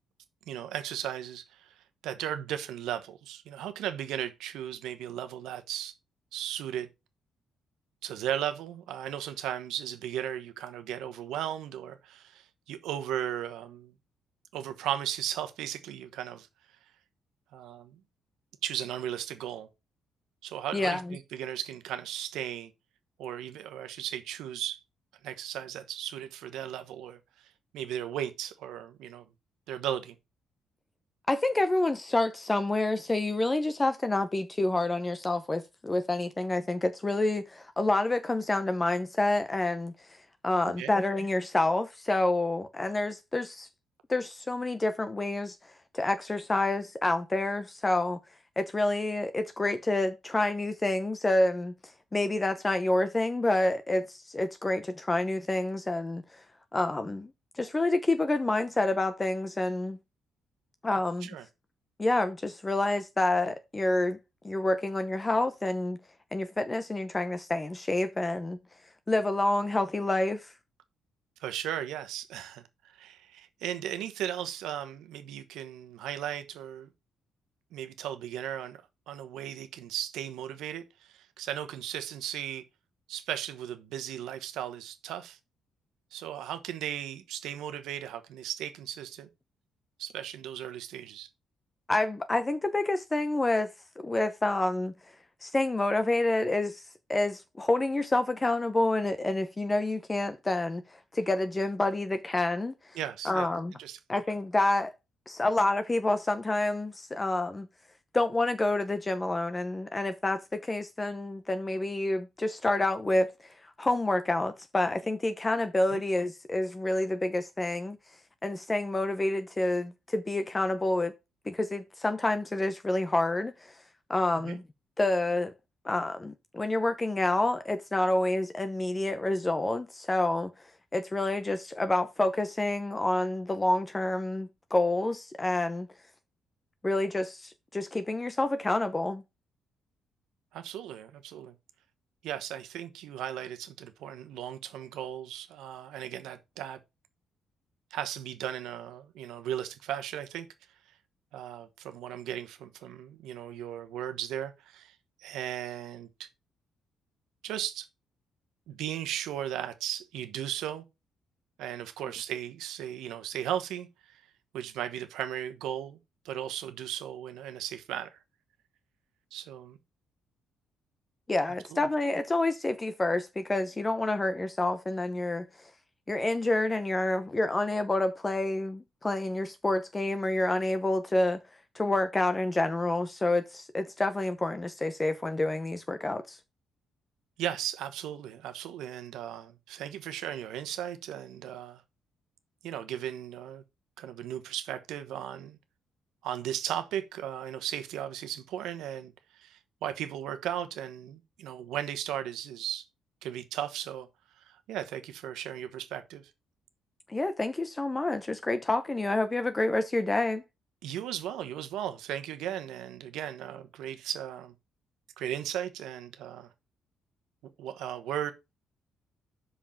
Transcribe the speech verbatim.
you know, exercises, that there are different levels. You know, how can a beginner choose maybe a level that's suited to their level? Uh, I know sometimes as a beginner you kind of get overwhelmed, or you over um, over promise yourself. Basically, you kind of um, choose an unrealistic goal. So how, how do you Yeah. think beginners can kind of stay, or even, or I should say, choose an exercise that's suited for their level, or maybe their weight, or you know, their ability? I think everyone starts somewhere, so you really just have to not be too hard on yourself with with anything. I think it's really a lot of it comes down to mindset and um, Yeah. bettering yourself. So, and there's there's there's so many different ways to exercise out there. So it's really it's great to try new things. Um, maybe that's not your thing, but it's it's great to try new things and um, just really to keep a good mindset about things and um Sure. yeah, just realize that you're you're working on your health and and your fitness and you're trying to stay in shape and live a long healthy life. For sure. Yes. And anything else, um, maybe you can highlight, or maybe tell a beginner on on a way they can stay motivated? Because I know consistency, especially with a busy lifestyle, is tough. So how can they stay motivated? How can they stay consistent, especially in those early stages? I I think the biggest thing with with um staying motivated is is holding yourself accountable and and if you know you can't then to get a gym buddy that can. Yes, yes, Um interesting. I think that s- a lot of people sometimes um don't want to go to the gym alone and and if that's the case then then maybe you just start out with home workouts, but I think the Mhm. accountability is is really the biggest thing and staying motivated to to be accountable because it sometimes it is really hard. Um, Mhm. the um, when you're working out, it's not always immediate results. So it's really just about focusing on the long-term goals and really just just keeping yourself accountable. Absolutely, absolutely. Yes, I think you highlighted something important: long-term goals, uh, and again, that that has to be done in a, you know, realistic fashion. I think, uh, from what I'm getting from from you know, your words there, and just being sure that you do so, and of course, stay stay you know, stay healthy, which might be the primary goal, but also do so in a, in a safe manner. So Yeah, it's absolutely. definitely it's always safety first because you don't want to hurt yourself and then you're you're injured and you're you're unable to play play in your sports game or you're unable to to work out in general. So it's it's definitely important to stay safe when doing these workouts. Yes, absolutely, absolutely. And uh, thank you for sharing your insight, and uh, you know, giving uh, kind of a new perspective on on this topic. Uh, I know safety obviously is important, and why people work out, and you know, when they start is is can be tough. So yeah, thank you for sharing your perspective. Yeah, thank you so much. It was great talking to you. I hope you have a great rest of your day. You as well. You as well. Thank you again, and again, uh, great, um, great insight, and uh, w- w- uh, word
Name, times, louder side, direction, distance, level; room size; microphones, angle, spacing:
voice 1, 0.5-1.7 2.0-5.9 6.3-6.9 8.0-13.9 14.5-16.5 17.5-18.0 18.6-19.7 20.4-22.7 23.2-24.8 25.2-27.5 27.7-29.3 29.7-30.1 40.8-40.9 60.9-61.4 71.4-76.9 77.7-78.8 79.1-82.6 83.1-85.4 86.1-89.3 90.0-91.3 102.9-103.5 103.8-104.0 115.9-116.0 124.4-124.6 140.5-141.5 142.2-146.8 147.9-150.5 151.3-156.3 157.4-157.9 158.7-160.8 161.6-164.2 164.5-166.0 166.2-168.2 169.3-169.8 187.4-191.8 192.6-193.6 194.0-195.6 196.2-202.8 203.2-204.1 204.4-206.2 210.8-214.5 215.2-216.5 217.4-218.3, right 11 dB, 90° right, 1.1 m, -36 dB
voice 2, 20.7-21.2 31.3-43.7 44.1-48.2 48.6-56.4 56.7-60.0 60.8-61.3 62.0-64.2 64.4-66.0 66.3-68.6 69.1-70.5 91.9-93.7 94.0-95.1 95.4-103.0 103.2-103.7 104.1-104.9 105.3-107.7 108.1-121.1 121.5-123.8 124.1-124.6 125.0-125.5 125.8-130.5 130.9-135.9 136.8-139.2 171.3-175.7 176.1-181.4 181.7-186.4 207.1-210.4, left 2 dB, 20° left, 0.7 m, -28 dB
5.5 x 5.3 x 5.8 m
cardioid pair, 90°, 0 cm